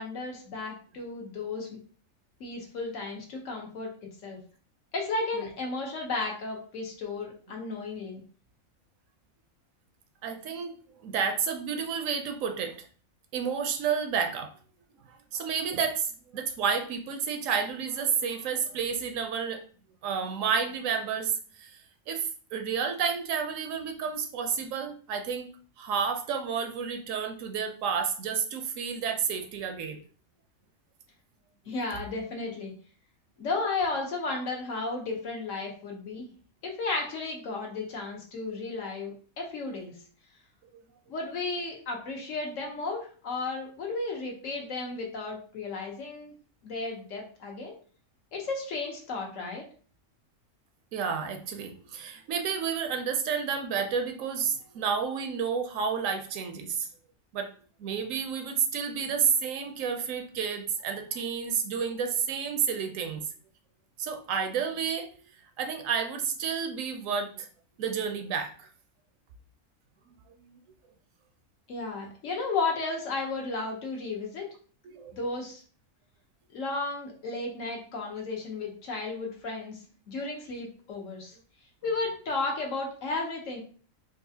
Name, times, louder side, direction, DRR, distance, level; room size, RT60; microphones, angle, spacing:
voice 1, 0.0-1.7 2.4-3.9 4.2-4.4 4.9-8.2 31.7-32.7 33.4-36.3 36.6-40.0 41.1-46.3 46.6-47.7 48.3-49.6 71.7-74.5 75.1-75.6 76.5-81.4 81.8-83.6, left 3 dB, 75° left, 0 dB, 1.3 m, -33 dB
voice 2, 10.2-10.8 11.0-12.9 13.3-14.5 15.1-19.6 20.0-21.8 22.1-25.5 25.8-30.0 50.9-56.9 57.3-57.5 57.8-63.2 64.0-65.1 65.6-67.5 67.8-68.7 70.1-70.6 74.8-75.2, right 6 dB, 80° right, 6 dB, 1.0 m, -30 dB
4.0 x 2.4 x 2.7 m, 0.42 s
omnidirectional pair, 1.4 m